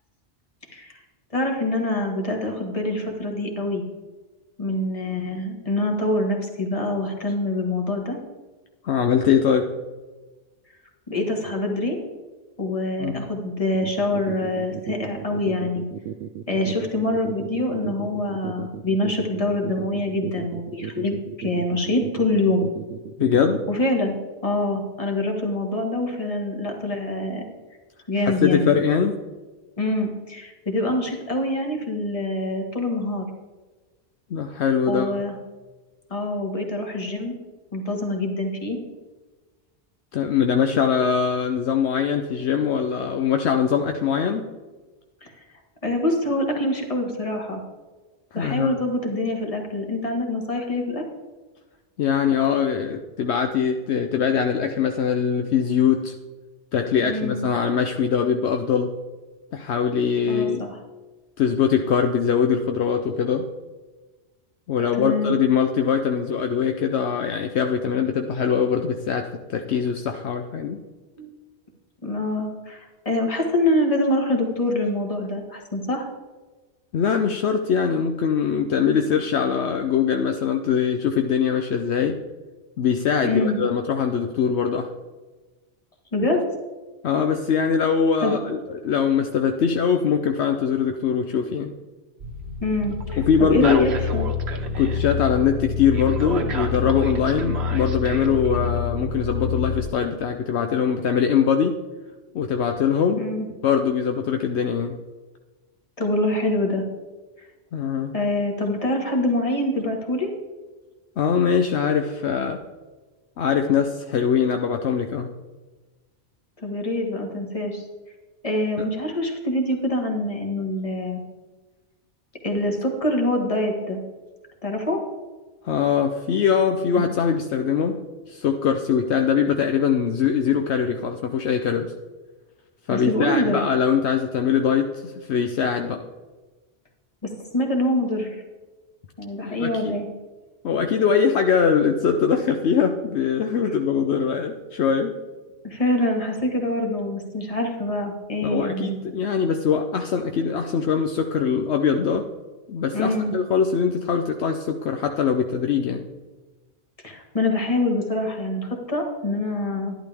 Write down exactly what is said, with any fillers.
تعرف إن أنا بدأت آخد بالي الفترة دي أوي من آه، إن أنا أطور نفسي بقى وأهتم بالموضوع ده. اه، عملت ايه طيب؟ بقيت أصحى بدري وآخد شاور آه، ساقع أوي يعني. آه، شفت مرة فيديو إن هو بينشط الدورة الدموية جدا وبيخليك آه، نشيط طول اليوم. بجد؟ وفعلا اه أنا جربت الموضوع ده وفعلا لا طلع آه، جامد حسيت الفرق يعني. يعني؟ امم بتبقى نشيط أوي يعني في ال- طول النهار. ده حلو ده. و اه وبقيت أروح الجيم منتظمة جدا فيه. ت- ده ماشي على نظام معين في الجيم ولا وماشي على نظام اكل معين؟ آه، بص هو الأكل مش قوي بصراحة. بحاول أها. أظبط الدنيا في الأكل. أنت عندك نصايح ليا في الأكل؟ يعني اه تبعتي ت- تبعدي عن الاكل مثلا اللي فيه زيوت، تاكلي اكل امم مثلا على المشوي، ده بيبقى افضل. اه تحاولي صح. تظبطي الكارب، تزودي الخضروات وكده. ولو برضه تمام. تاخدي مالتي فيتامينز وادويه كده، يعني فيها فيتامينات بتبقى حلوه قوي، برضه بتساعد في التركيز والصحه والحاجات دي. ما آه، وحاسة إن أنا لازم أروح لدكتور للموضوع ده أحسن، صح؟ لا مش شرط، يعني ممكن تعملي سيرش على جوجل مثلا تشوفي الدنيا ماشية ازاي. بيساعد دلوقتي امم لما تروح عند دكتور برضه أحسن. بجد؟ اه بس يعني لو طب. لو ما استفدتيش قوي ممكن فعلا تزوري دكتور وتشوفي يعني. امم وفي طب إيه برضه رأيك في كوتشات على النت كتير برضه بيدربوا اونلاين، برضه بيعملوا آه، ممكن يظبطوا اللايف ستايل بتاعك، بتبعتي لهم بتعملي انبادي وتبعتي لهم، امم برضه بيظبطوا لك الدنيا يعني. طب والله حلو ده. اه. آه طب بتعرف حد معين تبعتهولي؟ اه ماشي، عارف آه، عارف ناس حلوين أبقى ابعتهم لك اه. طب يا ريت بقى متنساش. آه مش عارفة، شفت فيديو كده عن إنه ال- السكر اللي هو الدايت ده، تعرفه؟ اه في اه في واحد صاحبي بيستخدمه، السكر سويتال ده بيبقى تقريبا زي- زيرو كالوري خالص، ما فيهوش اي كالوريز. بس بيقولوا فبيساعد مضر. بقى لو انت عايزه تعملي دايت، بيساعد بقى. بس سمعت ان هو مضر، يعني ده حقيقي ولا اكيد. ايه؟ هو اكيد، واي حاجه الانسان تدخل فيها ب- بتبقى مضره يعني شويه. فعلا حسيت كده برضه، بس مش عارفة بقى هو ايه يعني. اكيد يعني، بس هو احسن، اكيد احسن شويه من السكر الابيض ده. بس احسن امم حاجه خالص اللي انت تحاول تقطعي السكر حتى لو بالتدريج يعني. ما انا بحاول بصراحة، يعني الخطة ان انا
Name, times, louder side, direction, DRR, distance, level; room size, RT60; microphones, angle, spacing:
voice 1, 0.7-1.0 1.3-3.8 4.6-8.2 11.1-12.0 12.6-15.9 16.5-22.7 23.7-24.2 24.4-27.4 28.1-28.7 29.8-33.3 34.9-35.3 36.1-37.4 37.7-38.8 45.2-45.3 45.8-47.6 48.3-51.0 57.0-57.5 60.3-60.8 65.0-65.4 71.2-71.3 72.0-76.1 83.2-83.6 86.1-86.4 88.2-88.3 92.6-94.2 103.2-103.5 106.0-106.8 108.1-110.3 116.6-117.9 118.4-121.2 122.4-124.0 124.6-125.0 132.9-133.6 137.2-138.4 139.2-140.1 145.6-149.0 152.9-153.3 157.0-159.9, left 1 dB, 30° left, 2 dB, 1.7 m, -25 dB
voice 2, 8.8-9.7 13.0-13.3 23.2-23.6 28.2-29.1 34.3-35.2 40.1-44.5 48.3-48.7 52.0-56.1 56.7-58.9 59.5-60.6 61.4-63.5 64.7-70.8 76.9-82.2 82.8-84.9 87.0-91.7 93.2-93.9 94.8-101.8 102.3-103.2 103.6-105.0 107.7-108.1 111.2-112.6 113.4-115.3 125.6-128.0 128.3-131.9 132.9-136.0 139.4-139.9 140.6-145.1 148.4-152.2 152.7-156.0, left 7 dB, 70° left, 5 dB, 0.9 m, -22 dB
sound 1, 13.7-23.7, right 9 dB, 90° right, 0.9 m, -34 dB
sound 2, 92.2-99.9, left 4 dB, 65° right, 1.3 m, -27 dB
11.5 x 11.5 x 3.4 m, 1.2 s
omnidirectional pair, 1.2 m